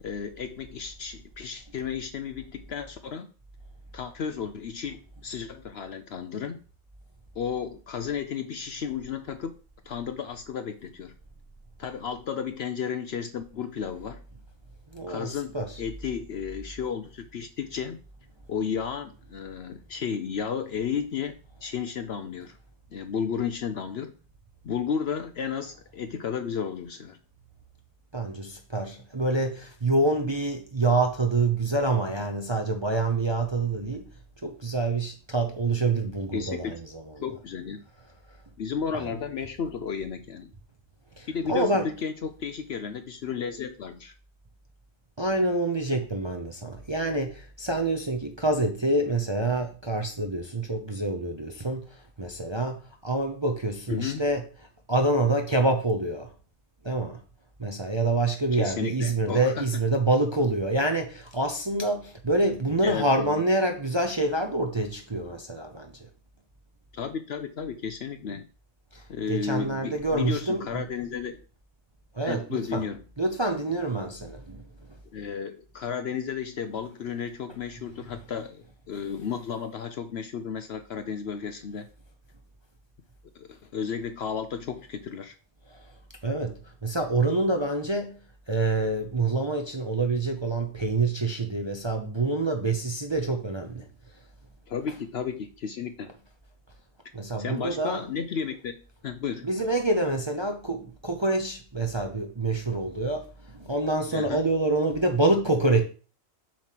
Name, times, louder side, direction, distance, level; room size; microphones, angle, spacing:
voice 1, 0.0-3.3 3.9-5.0 5.2-6.6 7.4-9.5 9.9-11.1 11.8-14.2 15.1-18.0 18.5-22.6 22.9-24.1 24.6-27.2 36.3-36.7 37.2-37.8 38.6-40.5 41.3-44.1 53.9-54.2 58.5-59.6 62.8-63.4 66.9-68.5 69.1-71.4 72.2-73.0 75.1-81.9 83.3-85.3 94.7-96.1 97.4-99.5 104.1-104.5, left 7 dB, 60° left, 0.7 m, -33 dB
voice 2, 14.9-15.3 15.5-15.7 28.1-34.0 34.4-37.1 38.9-39.1 41.2-41.9 45.2-54.4 54.9-56.3 56.8-57.2 57.6-65.9 68.9-69.0 69.3-70.8 72.1-72.8 73.2-74.6 85.7-85.8 86.2-88.2 88.5-93.8 97.1-98.0 99.4-105.8, right 2 dB, 30° right, 0.6 m, -26 dB
7.2 x 3.1 x 5.8 m
omnidirectional pair, 1.4 m